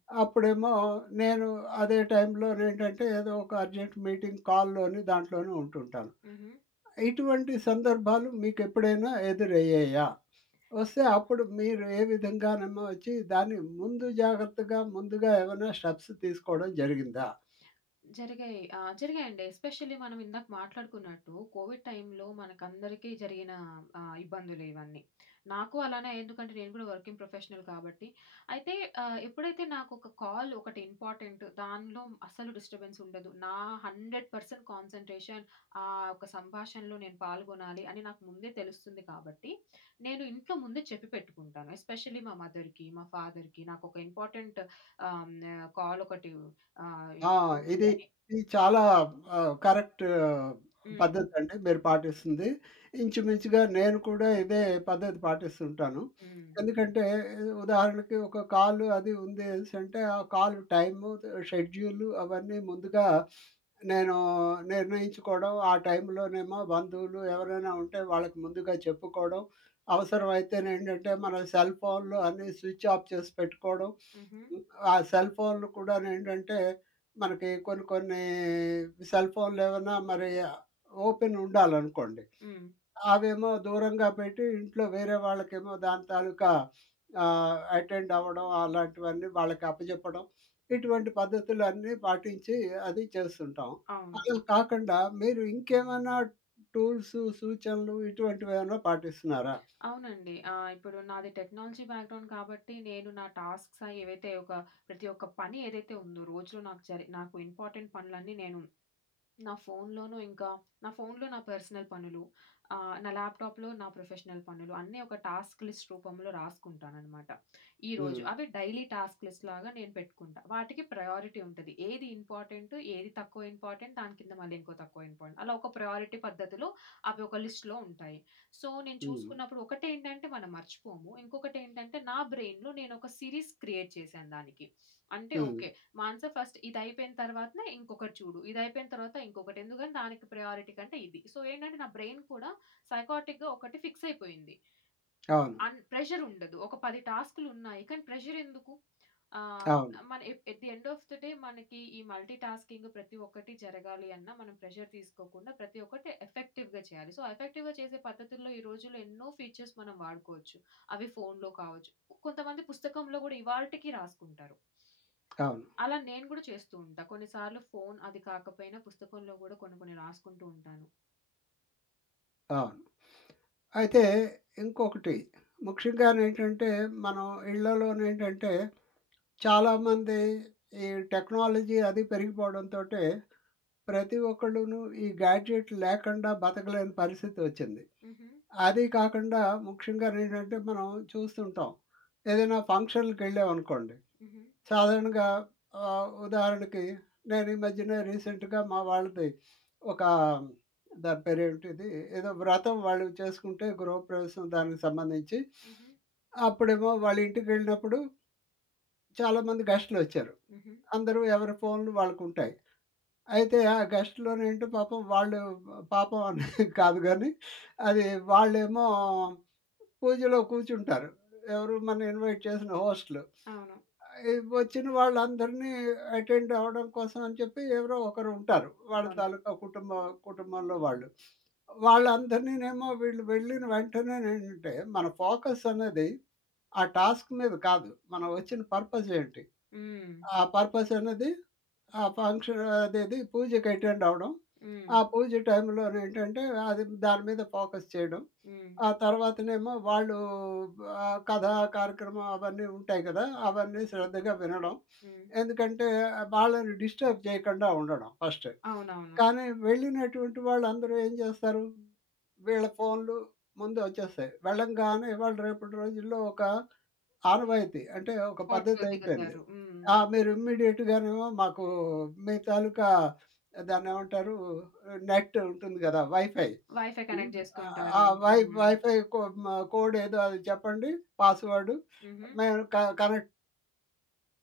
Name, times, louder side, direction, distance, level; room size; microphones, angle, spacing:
voice 1, 0.1-6.1 7.0-10.1 10.7-17.3 47.2-47.9 48.3-50.6 51.0-56.1 56.5-63.5 63.8-69.4 69.9-73.9 74.5-76.7 77.2-80.6 80.9-82.2 83.0-86.7 87.1-90.2 90.7-93.8 94.1-96.3 96.7-99.6 118.0-118.2 129.0-129.3 135.3-135.6 145.3-145.6 149.7-149.9 165.4-165.6 172.5-172.8 173.7-175.2 175.6-178.7 179.4-183.2 183.9-187.8 188.5-191.7 192.2-194.0 194.7-195.5 195.7-199.3 199.8-200.5 200.9-205.7 206.3-208.1 209.2-210.3 210.9-212.5 213.3-219.4 220.0-223.2 224.1-231.3 231.7-236.2 236.7-239.4 240.2-241.4 241.9-244.4 244.9-248.2 248.8-254.8 255.3-258.5 259.2-261.7 262.4-263.3 263.6-266.6 267.2-269.3 269.8-273.1 273.5-276.6 277.1-277.2 277.6-281.8 282.3-283.2, left 2 dB, ahead, 0.7 m, -29 dB
voice 2, 6.2-6.6 10.6-10.7 17.6-17.7 18.0-29.9 30.2-46.5 46.8-47.9 50.8-51.1 56.2-56.6 74.1-74.5 82.4-82.7 93.9-94.2 99.8-108.7 109.4-117.2 117.5-134.5 134.8-144.5 145.6-148.8 149.3-161.8 162.2-164.5 164.8-165.0 165.8-170.9 188.0-188.4 194.2-194.5 205.6-206.0 210.5-210.8 223.5-223.8 229.0-229.2 239.7-240.3 244.6-245.0 248.4-248.8 255.0-255.3 258.6-259.2 268.5-269.9 276.7-278.7 282.0-282.4, left 4 dB, 35° left, 0.9 m, -41 dB
3.3 x 2.2 x 2.3 m
supercardioid pair, 60°, 45 cm